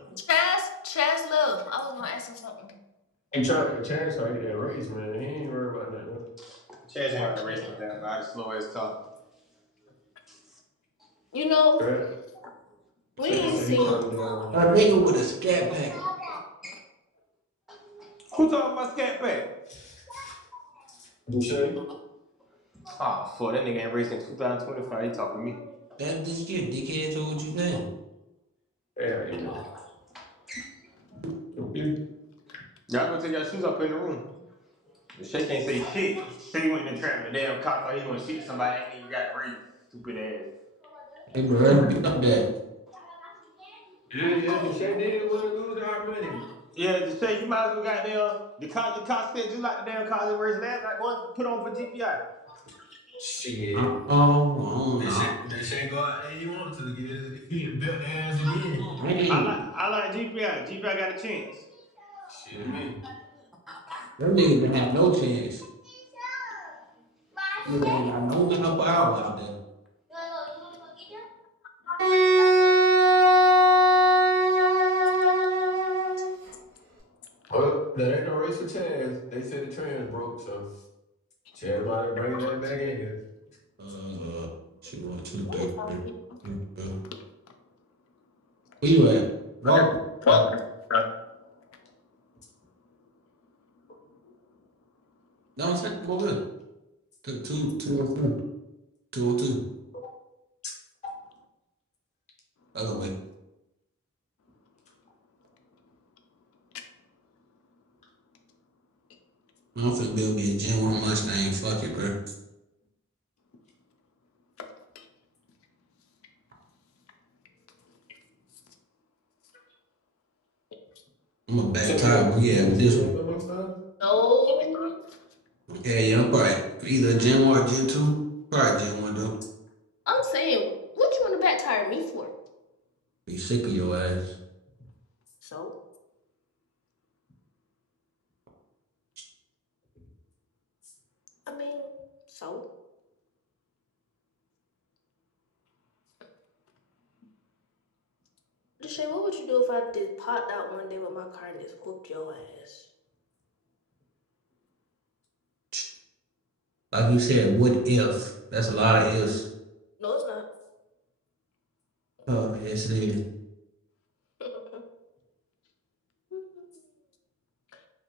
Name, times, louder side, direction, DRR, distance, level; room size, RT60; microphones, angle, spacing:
voice 1, 0.3-2.7 7.2-7.6 11.3-11.8 13.2-14.0 44.5-45.0 71.9-72.0 72.4-72.5 82.2-82.5 85.4-86.1 89.6-89.8 90.3-90.5 90.9-91.0 124.0-125.0 130.1-132.3 135.5-135.7 141.5-141.9 142.4-142.6 148.8-152.8 160.0-160.4 164.4-164.8 166.3-166.5, left 4 dB, 90° left, 4 dB, 0.4 m, -26 dB
voice 2, 3.3-6.2 11.8-12.0 13.3-14.5 19.8-20.4 21.0-21.7 29.0-29.6 31.6-31.9 41.7-41.9 44.1-46.4 51.7-51.9 53.1-53.9 55.0-58.9 62.3-62.9 77.5-80.6 81.5-83.1 100.6-100.7 121.8-123.7, left 1 dB, 35° left, -1 dB, 0.6 m, -29 dB
voice 3, 6.4-9.0 10.3-10.4 13.4-14.5 15.9-16.4 16.6-16.7 17.7-19.5 20.1-20.8 22.7-26.0 26.2-26.4 29.5-29.9 30.1-30.7 31.1-31.2 32.9-34.2 35.1-39.6 39.9-40.5 40.8-41.6 42.9-43.9 44.2-44.7 46.2-46.4 46.8-52.2 53.1-53.2 53.9-54.1 57.1-57.2 57.8-62.3 62.7-62.9 63.7-64.1 64.4-64.5 65.8-66.8 67.4-68.1 70.1-71.3, equal, ahead, -1 dB, 0.3 m, -31 dB
voice 4, 14.5-16.0 26.0-27.8 31.2-31.3 41.3-42.4 53.7-55.2 59.0-59.4 62.5-62.6 64.2-65.6 67.7-69.5 81.6-81.7 83.8-84.5 84.8-86.0 86.4-87.0 88.8-89.2 89.6-89.9 90.3-90.4 95.6-96.4 97.3-98.3 99.1-99.6 102.7-103.1 109.8-112.1 121.5-123.1 125.7-128.1 128.5-129.3 133.3-134.3 155.7-155.8 156.9-159.4 162.3-163.2, right 1 dB, 50° right, 1 dB, 0.6 m, -24 dB
Wind instrument woodwind instrument, 72.0-76.3, equal, 75° right, 0.9 m, -20 dB
2.6 x 2.5 x 2.9 m, 0.93 s
head